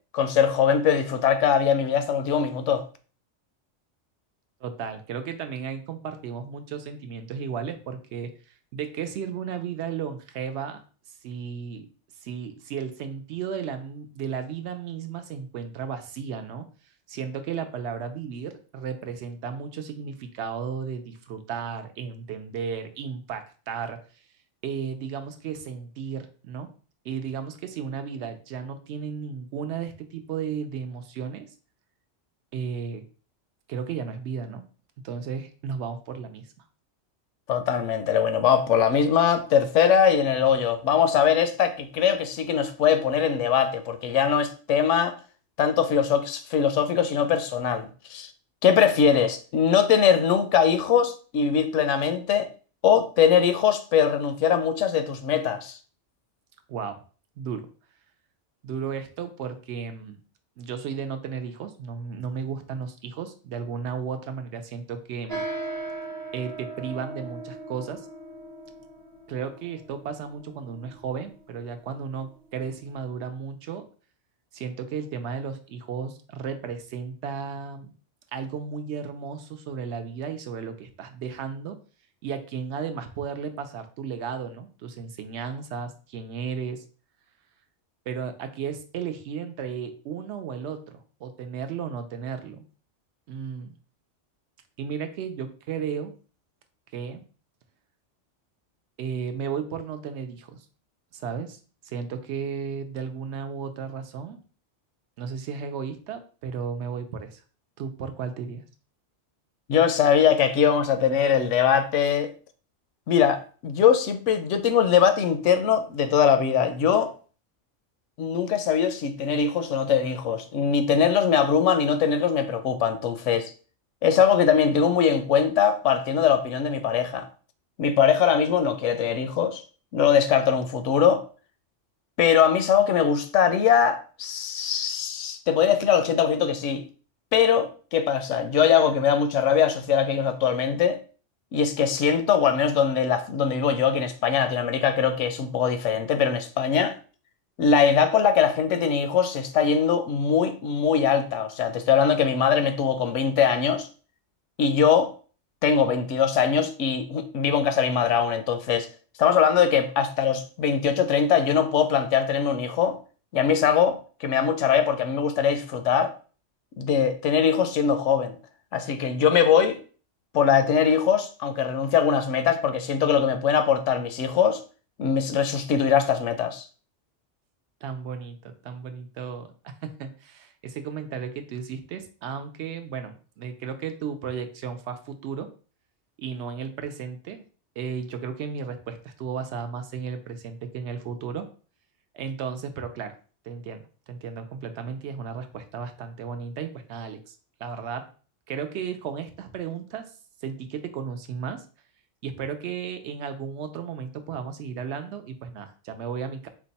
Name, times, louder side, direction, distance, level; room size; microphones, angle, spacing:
voice 1, 0.1-2.8 37.5-45.1 45.6-48.3 48.6-52.5 52.8-55.8 109.7-112.3 113.1-117.1 118.2-123.5 124.0-127.3 127.8-129.6 129.9-131.2 132.2-136.8 137.3-141.0 141.5-146.9 147.6-153.9 154.6-155.1 155.6-158.9 159.2-163.0 163.3-166.1 166.8-168.4 168.7-169.8 170.3-174.6 175.0-176.6, left 7 dB, 80° left, 0.9 m, -21 dB
voice 2, 4.6-8.3 8.7-10.8 11.2-11.9 12.2-16.7 17.1-24.0 24.6-26.7 27.0-31.5 32.5-33.1 33.7-34.6 35.0-36.5 56.7-57.0 57.4-57.7 58.6-60.2 60.6-65.4 66.3-68.1 69.3-73.9 74.5-77.9 78.3-81.8 82.2-86.8 88.1-92.6 93.3-93.7 94.8-96.1 96.9-97.2 99.0-100.6 101.1-104.4 105.2-107.4 107.8-108.6 177.8-185.5 186.2-187.4 187.8-191.5 192.1-193.1 193.5-198.1 198.5-200.1 200.4-201.7 202.2-206.5, right 7 dB, 70° right, 0.9 m, -34 dB
sound 1, 65.3-73.1, right 3 dB, 45° right, 1.1 m, -39 dB
4.5 x 2.2 x 4.0 m
omnidirectional pair, 1.2 m